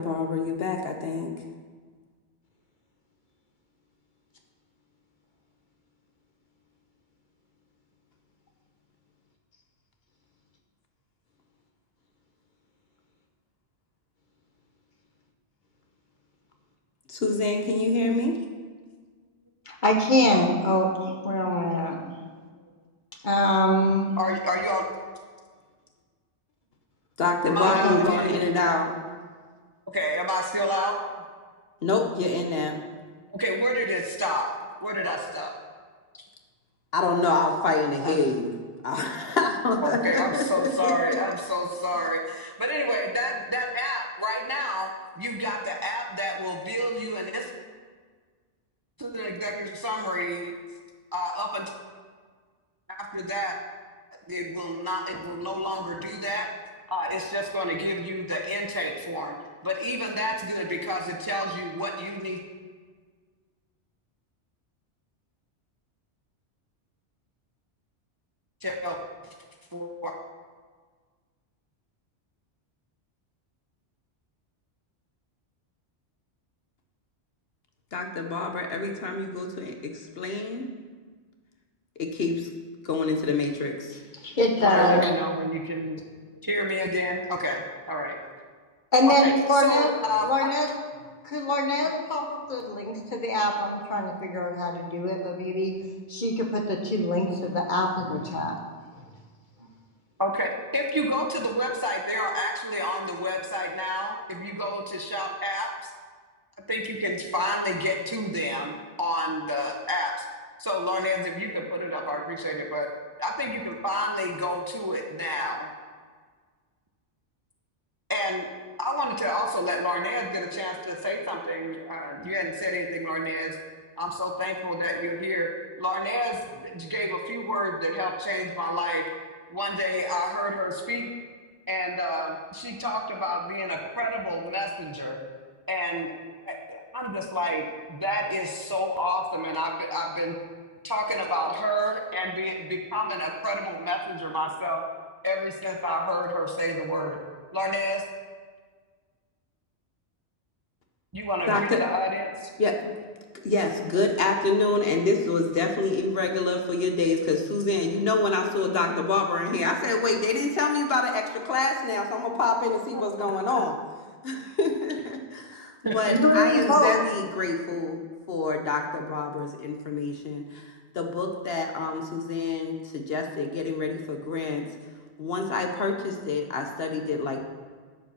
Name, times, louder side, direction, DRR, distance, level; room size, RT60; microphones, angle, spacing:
voice 1, 0.0-1.3 17.1-18.4 27.2-28.9 31.8-32.8 36.9-38.5 38.8-41.2 77.9-80.6 82.0-82.5 82.8-84.0 151.5-151.8 152.6-152.9 153.4-163.7 164.2-168.0 168.3-174.6 175.2-177.4, left 3 dB, 60° left, 4 dB, 1.1 m, -26 dB
voice 2, 19.7-22.0 23.2-24.2 27.8-28.2 84.2-85.1 88.9-89.9 90.2-90.7 91.2-95.7 96.1-98.5 166.1-167.0, left 1 dB, 45° left, 2 dB, 1.3 m, -24 dB
voice 3, 24.2-24.8 27.4-28.3 29.9-31.0 33.3-34.5 34.8-35.6 38.0-38.2 39.8-44.9 45.2-47.5 49.0-50.5 51.1-51.7 52.9-53.6 54.3-56.5 56.9-59.4 59.6-62.4 68.6-69.0 69.7-70.1 84.6-86.0 86.4-88.2 89.2-90.5 92.7-92.8 97.7-97.8 100.2-105.9 106.7-110.2 110.6-112.9 113.2-115.7 118.1-118.5 118.8-123.6 124.0-125.5 125.8-129.0 129.5-131.1 131.7-135.2 135.7-136.1 136.5-140.4 140.8-144.8 145.2-147.2 147.5-148.0 151.1-152.5 162.9-163.0 165.8-166.1 176.2-176.3, left 1 dB, 20° right, 2 dB, 0.7 m, -29 dB
10.5 x 5.2 x 6.9 m, 1.5 s
omnidirectional pair, 1.2 m